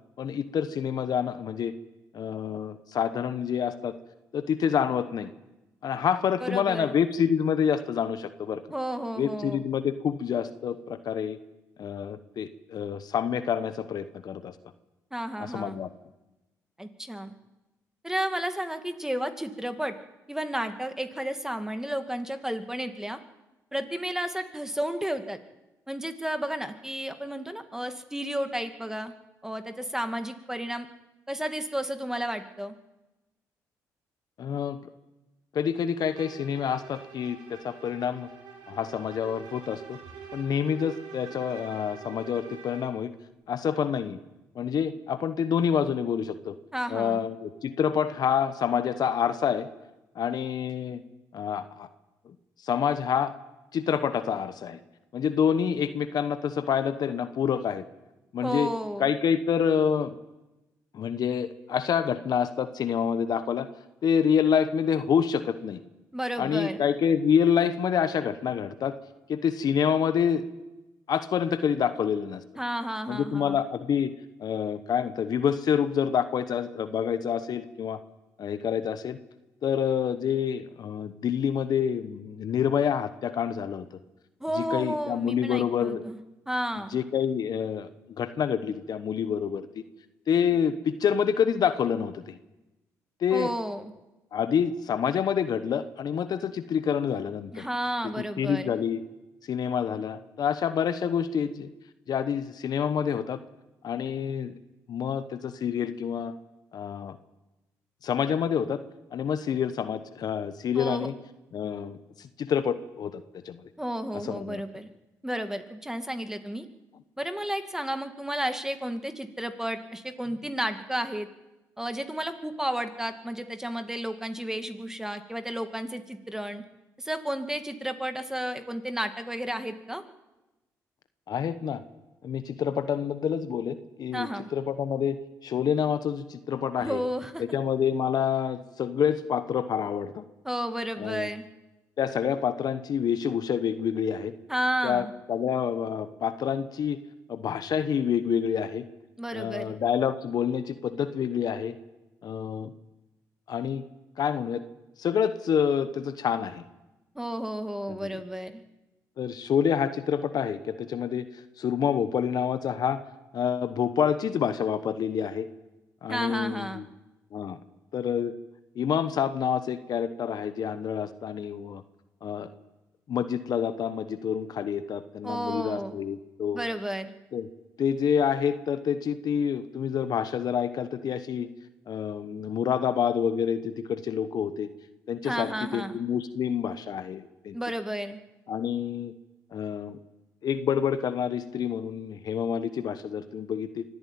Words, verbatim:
पण इतर सिनेमा जाणं म्हणजे अ, साधारण जे असतात, तर तिथे जाणवत नाही. आणि हा फरक तुम्हाला आहे ना बरोबर. वेब सीरीजमध्ये जास्त जाणवू शकतो बरं का. हो, हो, वेब हो. सीरीजमध्ये खूप जास्त प्रकारे अ, ते अ, साम्य करण्याचा प्रयत्न करत असतात. हां, हां, असं हां. मला वाटतं. अच्छा. तर अ, मला सांगा, की जेव्हा चित्रपट किंवा नाटक एखाद्या सामान्य लोकांच्या कल्पनेतल्या प्रतिमेला असं ठसवून ठेवतात. म्हणजेच अ, बघा ना, की आपण म्हणतो ना अ, स्टिरियोटाइप बघा, अ, त्याचा सामाजिक परिणाम कसा दिसतो असं तुम्हाला वाटतं? अ, कधी-कधी काही-काही सिनेमे असतात, की त्याचा परिणाम हा समाजावर होत असतो. पण नेहमीचच त्याच्या अ, समाजावरती परिणाम होईल असं पण नाहीये. म्हणजे आपण ते दोन्ही बाजूने बोलू शकतो. हां, हां. अ, चित्रपट हा समाजाचा आरसा आहे आणि अ, आ समाज हा चित्रपटाचा आरसा आहे. म्हणजे दोन्ही एकमेकांना तसं पाहिलं तरी ना पूरक आहेत. म्हणजे हो. काही-काही तर अ, म्हणजे अशा घटना असतात सिनेमामध्ये दाखवायला, ते रिअल लाईफमध्ये होऊच शकत नाही. आणि बरोबर. काही-काही रिअल लाईफमध्ये अशा घटना घडतात, की ते सिनेमामध्ये आजपर्यंत कधी दाखवलेलं नसतं. हां, हां, म्हणजे हां, हां. तुम्हाला अगदी अ, काय म्हणतात विभत्स रूप जर दाखवायचं अस बघायचं असेल किंवा हे करायचं असेल, तर अ, जे अ, दिल्लीमध्ये निर्भया हत्याकांड झालं होतं. हो, जी हो, काही त्या हो. मी पण ऐकलं मुलीबरोबर होतं. हां. जे काही अ, घटना घडली त्या मुलीबरोबरती, ते पिक्चरमध्ये कधीच दाखवलं नव्हतं ते. ते हो. आधी समाजामध्ये घडलं आणि मग त्याचं चित्रीकरण झालं नंतर. हां, त्याची सीरीज बरोबर. झाली, सिनेमा झाला. तर अशा बऱ्याचशा गोष्टी आहेत, ज्या आधी सिनेमामध्ये होतात आणि मग त्याचं सीरियल किंवा अ, समाजामध्ये होतात आणि मग सीरियल समाज अ, सीरियल हो, हो. आणि अ, चित्रपट होतात त्याच्यामध्ये. हो, हो, असं हो. मला वाटतं. बरोबर. बरोबर. खूप छान सांगितलं तुम्ही. बरं मला एक सांगा मग तुम्हाला असे कोणते चित्रपट, असे कोणती नाटकं आहेत अ, जे तुम्हाला खूप आवडतात? म्हणजे त्याच्यामध्ये लोकांची वेशभूषा किंवा त्या लोकांचे चित्रण, असं कोणते चित्रपट, असं कोणते नाटक वगैरे आहेत का? आहेत ना. मी चित्रपटांबद्दलच बोलेन, हां, की हां. चित्रपटामध्ये शोले नावाचा जो चित्रपट आहे, हो. त्याच्यामध्ये मला सगळेच पात्र फार आवडतात. हो, अ, बरोबर. त्या सगळ्या पात्रांची वेशभूषा वेगवेगळी आहे. त्या हां. सगळ्या अ, पात्रांची भाषा ही वेगवेगळी आहे. अ, बरोबर. डायलॉग्स बोलण्याची पद्धत वेगळी आहे. अ, आणि काय म्हणूयात, सगळंच अ, त्याचं छान आहे. हो, हो, हो. बरोबर. तर शोले हा चित्रपट आहे, की त्याच्यामध्ये सुरमा भोपाली नावाचा हा अ, भोपाळचीच भाषा वापरलेली आहे. हां, हां, आणि हां. हां, तर अ, इमाम साहब नावाचं एक कॅरेक्टर आहे, जे आंधळ असतं आणि व अ, मस्जिदला जातात, मस्जिदवरून खाली येतात. त्यांना मुलगा हो. असतो एक तो. बरोबर. तर ते जे आहेत, तर त्याची ती तुम्ही जर भाषा जर ऐकाल, तर ती अशी अ, मुरादाबाद वगैरे जे तिकडचे लोकं होते, हां, त्यांच्यासारखी हां, हां. त्यांची मुस्लिम भाषा आहे त्यांची. बरोबर. आणि अ, एक बडबड करणारी स्त्री म्हणून हेमा मालिनीची भाषा जर तुम्ही बघितली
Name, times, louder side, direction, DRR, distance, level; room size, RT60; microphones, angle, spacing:
voice 1, 0.2-1.8 2.1-3.9 4.3-5.3 5.8-8.6 9.2-11.4 11.8-14.5 15.4-15.9 34.4-34.8 35.5-38.3 38.7-40.0 40.3-43.1 43.5-44.2 44.5-46.5 46.9-49.7 50.1-51.0 51.3-51.9 52.3-52.4 52.6-53.3 53.7-54.8 55.1-57.8 58.3-58.7 59.0-60.1 60.9-63.7 64.0-65.8 66.4-69.0 69.3-70.4 71.1-72.4 73.1-74.1 74.4-78.0 78.4-79.2 79.6-83.9 84.6-86.0 86.9-89.8 90.3-92.4 93.2-93.5 94.3-97.7 98.0-99.0 99.5-101.7 102.1-103.4 103.8-104.6 104.9-106.3 106.7-107.2 108.0-108.8 109.1-111.1 111.5-113.6 114.2-114.6 131.3-131.8 132.2-135.2 135.4-137.0 137.4-140.2 141.0-141.3 142.0-144.3 144.8-147.0 147.3-148.8 149.3-151.7 152.2-152.7 153.5-153.8 154.2-154.6 155.0-156.6 157.9-158.0 159.2-161.3 161.6-163.0 163.3-165.5 166.0-166.8 167.3-167.6 167.9-168.4 168.7-171.8 172.2-172.5 173.1-176.6 177.3-177.5 177.8-181.5 181.9-184.7 185.1-187.6 188.5-189.1 189.5-190.0 190.4-193.8, left 8 dB, 60° left, 11 dB, 1.1 m, -27 dB
voice 2, 6.4-6.9 8.7-9.6 15.1-15.8 16.8-17.3 18.0-20.0 20.3-23.2 23.7-25.4 25.9-29.1 29.4-30.9 31.3-32.8 46.7-47.3 58.4-59.1 66.1-66.8 72.6-73.6 84.4-87.0 93.3-93.9 97.5-98.8 110.8-111.1 113.8-114.9 115.2-116.7 117.2-121.3 121.8-126.6 127.0-130.0 134.1-134.5 136.8-137.4 140.4-141.5 144.5-145.1 149.2-149.7 157.1-158.6 166.1-166.9 175.2-176.0 176.5-177.1 185.2-186.0 187.5-188.2, equal, 5° right, 7 dB, 2.2 m, -32 dB
Bowed string instrument, 36.0-43.0, right 6 dB, 70° right, 5.2 m, -45 dB
24.0 x 13.5 x 8.9 m, 1.0 s
supercardioid pair, 60°, 7 cm